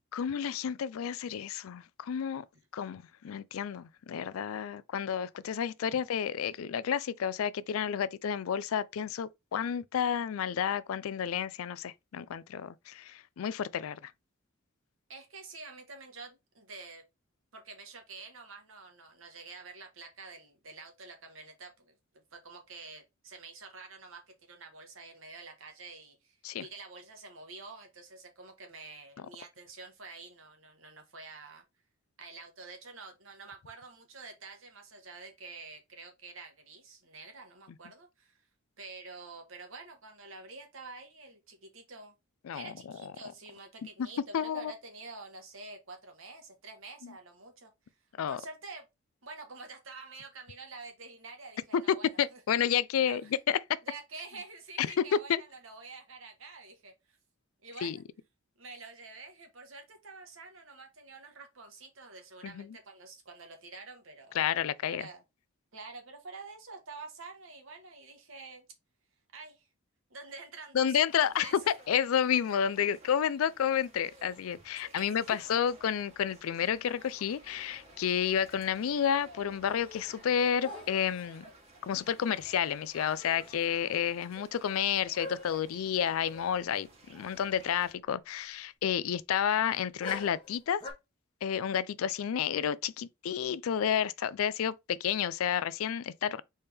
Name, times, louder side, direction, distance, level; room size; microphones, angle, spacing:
voice 1, 0.1-2.4 2.7-14.1 26.4-26.6 42.4-42.7 43.0-43.1 44.0-44.1 44.3-44.7 48.2-48.4 51.7-51.8 52.2-53.2 53.5-53.8 54.8-55.4 57.8-58.0 62.4-62.8 64.3-65.0 70.7-81.4 81.8-90.8 91.4-96.4, left 8 dB, 80° left, 0.4 m, -30 dB
voice 2, 15.1-17.0 17.5-21.9 22.3-31.6 32.2-38.4 38.8-42.2 42.5-47.7 48.3-48.9 49.2-52.4 53.0-53.3 53.8-57.2 57.6-58.0 58.6-64.4 64.9-65.2 65.7-68.6 69.3-69.7 70.1-71.7 74.8-75.2, right 3 dB, 65° right, 1.4 m, -48 dB
sound 1, 71.1-87.9, right 2 dB, 30° right, 1.2 m, -56 dB
sound 2, 79.6-80.3 80.6-81.4 82.8-82.9 83.2-83.7 84.0-84.1 85.2-85.7 86.4-86.6 86.9-87.0 90.0-90.9, left 2 dB, 25° left, 1.0 m, -45 dB
4.2 x 3.5 x 3.4 m
head